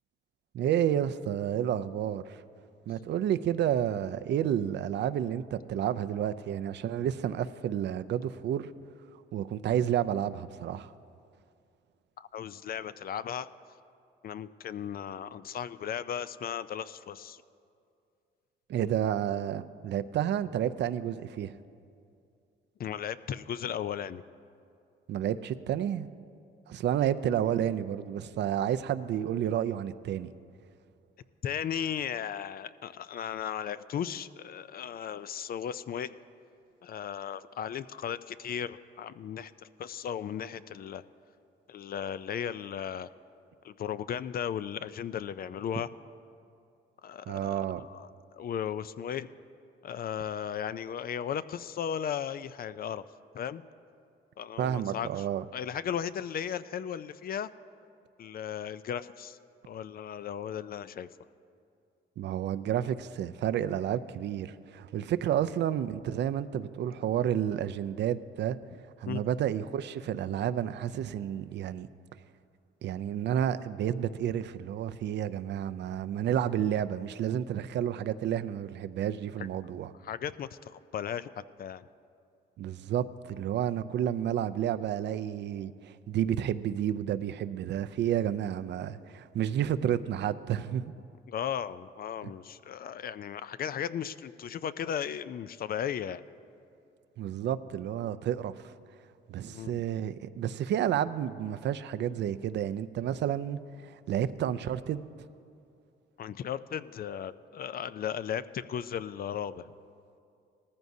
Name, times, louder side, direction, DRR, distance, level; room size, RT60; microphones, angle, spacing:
voice 1, 0.5-2.4 2.9-8.7 9.3-10.9 18.7-21.5 25.1-26.1 26.7-30.3 47.3-47.9 54.6-55.4 62.2-68.6 69.0-71.9 72.8-79.9 82.6-90.8 92.2-92.3 97.2-98.7 99.3-105.1, right 10 dB, 60° right, 13 dB, 0.5 m, -30 dB
voice 2, 12.2-13.5 14.2-17.4 22.8-24.2 31.4-36.1 36.8-41.0 41.7-43.1 43.6-45.9 47.0-48.1 48.4-49.3 49.8-53.0 53.3-53.6 54.4-55.3 55.5-57.5 58.2-59.4 59.7-61.1 69.1-69.2 79.4-79.5 80.0-81.8 91.3-96.2 99.5-99.7 106.2-109.7, left 9 dB, 50° left, 14 dB, 0.4 m, -36 dB
18.5 x 14.0 x 2.7 m, 2.4 s
cardioid pair, 90°, 20 cm